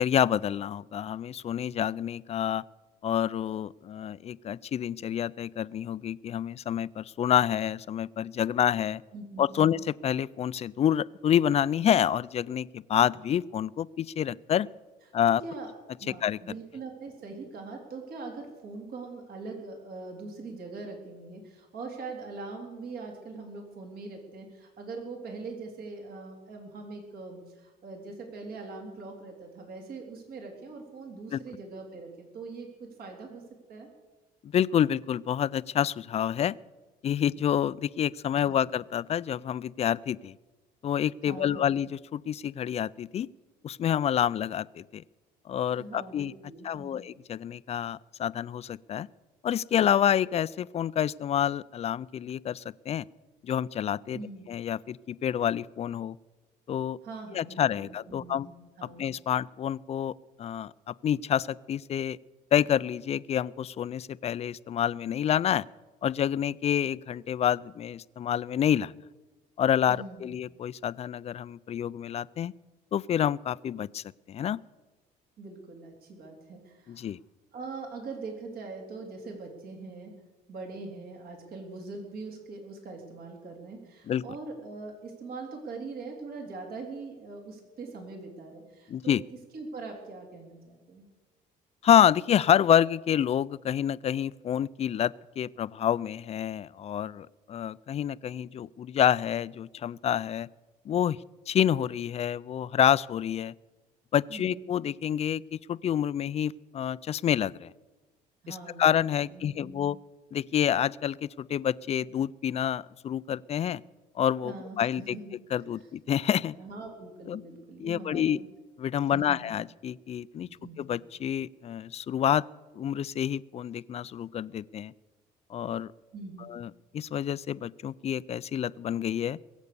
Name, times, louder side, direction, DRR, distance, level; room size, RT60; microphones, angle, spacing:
voice 1, 0.0-2.6 3.0-9.0 9.4-14.7 15.1-15.4 16.2-16.4 31.3-31.4 34.4-36.6 37.0-40.4 40.8-43.3 43.6-45.0 45.5-46.3 46.6-49.1 49.4-53.0 53.4-56.2 56.7-57.0 57.3-58.5 59.0-60.1 60.4-62.2 62.5-65.7 66.0-68.9 69.6-72.5 72.9-74.6 76.9-77.2 84.1-84.2 88.9-89.2 91.8-100.5 100.9-101.2 101.5-103.5 104.1-107.7 108.5-110.0 110.3-113.8 114.2-115.2 115.5-116.6 117.3-117.4 117.8-118.4 118.8-120.5 120.8-122.4 122.7-124.9 125.5-125.9 126.4-129.4, left 9 dB, 40° left, 20 dB, 0.4 m, -28 dB
voice 2, 9.1-9.8 15.3-15.7 16.0-33.4 33.7-33.9 38.3-38.6 41.3-41.8 45.7-47.1 54.1-54.5 57.0-59.1 69.9-70.4 75.4-77.1 77.5-80.1 80.5-91.1 104.3-104.7 108.4-108.9 109.2-109.9 114.4-115.3 116.6-118.4 119.1-119.4 120.6-120.8 126.1-126.5, right 3 dB, 60° right, 2 dB, 3.5 m, -42 dB
21.5 x 8.2 x 6.8 m, 1.2 s
cardioid pair, 110°, 17 cm